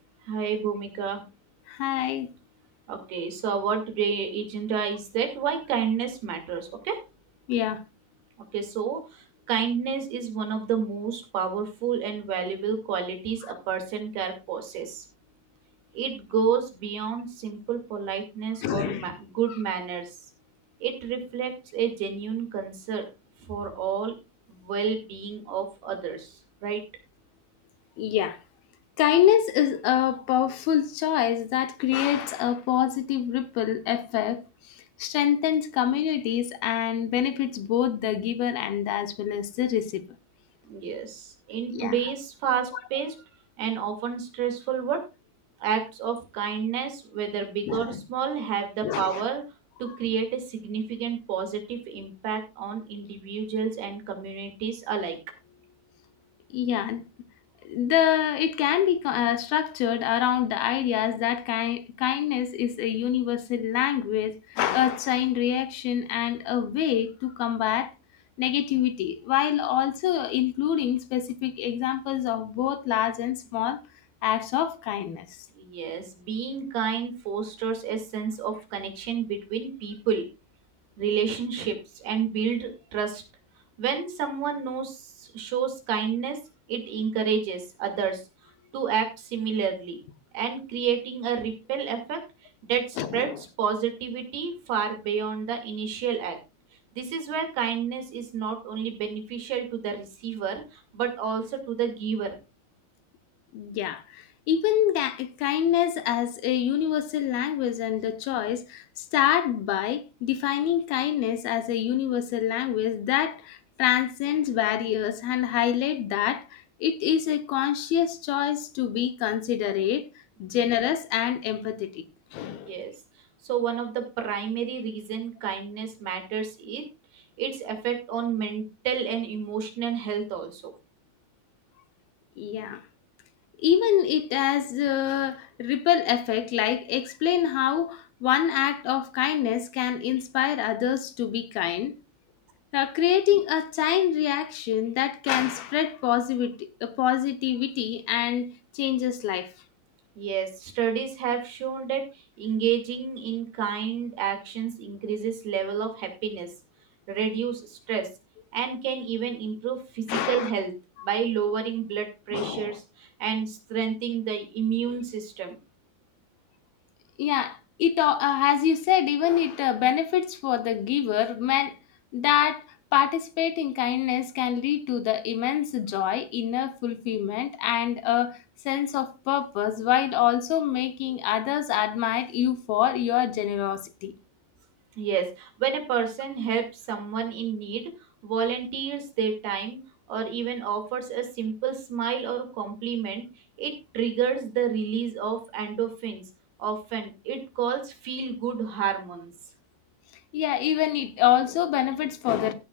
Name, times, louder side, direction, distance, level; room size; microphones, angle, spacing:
voice 1, 0.3-1.2 2.9-7.0 8.5-15.0 15.9-20.2 20.8-23.1 23.5-24.1 24.5-26.8 40.7-43.2 43.6-45.0 45.6-49.4 49.8-55.2 75.5-80.2 81.0-83.2 83.8-86.4 86.7-88.2 88.7-90.0 90.3-92.2 92.6-96.4 96.9-102.4 120.5-120.6 122.6-122.9 123.4-126.8 127.1-130.7 150.2-156.5 157.1-158.1 158.5-160.7 161.0-165.6 185.0-187.9 188.2-189.8 190.1-193.2 193.6-196.2 196.6-199.3, right 7 dB, 80° right, 4.3 m, -29 dB
voice 2, 1.7-2.3 7.5-7.8 18.6-19.1 19.5-19.6 28.0-28.4 29.0-40.0 41.7-42.0 47.7-48.0 48.8-49.2 56.5-57.0 57.7-67.9 68.4-73.8 74.2-75.3 93.0-93.4 103.5-120.0 120.4-122.0 122.3-122.8 132.4-132.8 133.6-141.9 142.7-148.5 148.7-149.5 160.1-160.5 162.3-162.8 167.2-171.8 172.1-172.6 172.9-178.4 178.7-184.1 200.3-202.5, left 11 dB, 75° left, 2.6 m, -25 dB
15.0 x 10.0 x 2.4 m
omnidirectional pair, 4.5 m